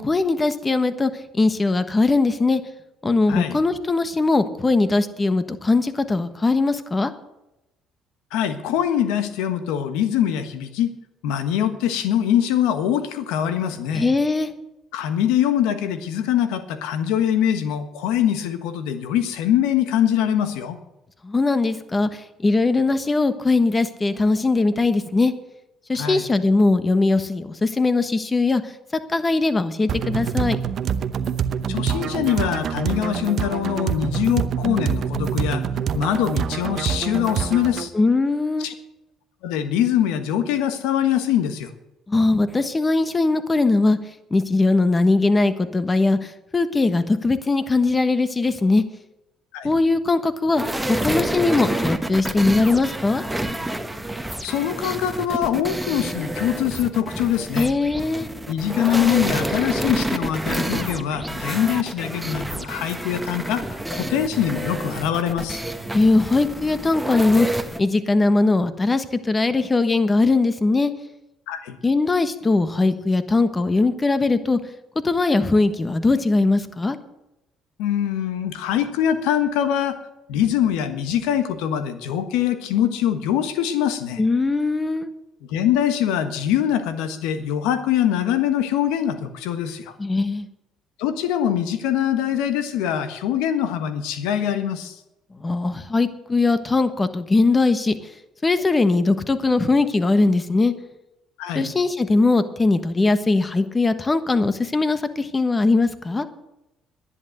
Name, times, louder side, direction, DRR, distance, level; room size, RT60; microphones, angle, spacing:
voice 1, 0.0-2.6 3.0-7.1 13.9-14.5 21.2-25.3 25.9-28.6 29.1-30.6 37.9-38.7 42.1-44.0 44.3-48.8 49.6-53.2 57.6-58.3 65.9-67.5 67.8-70.9 71.8-74.6 75.0-77.0 84.2-85.1 90.0-90.5 95.4-98.0 98.4-100.7 101.5-106.3, left 3 dB, 20° left, 12 dB, 1.3 m, -20 dB
voice 2, 8.3-10.9 11.2-14.1 14.9-20.8 25.9-26.3 31.7-35.6 35.9-37.9 38.6-38.7 39.4-41.7 49.5-49.7 54.4-57.7 58.5-65.6 71.5-71.8 77.8-79.9 80.3-84.2 85.5-89.9 91.0-95.0 101.4-101.7, left 10 dB, 90° left, 10 dB, 1.4 m, -23 dB
sound 1, 29.9-37.9, right 8 dB, 55° right, 0.8 m, -26 dB
sound 2, 50.6-67.8, right 1 dB, 5° right, 1.3 m, -28 dB
11.0 x 10.5 x 7.8 m, 0.94 s
cardioid pair, 90°, 0 cm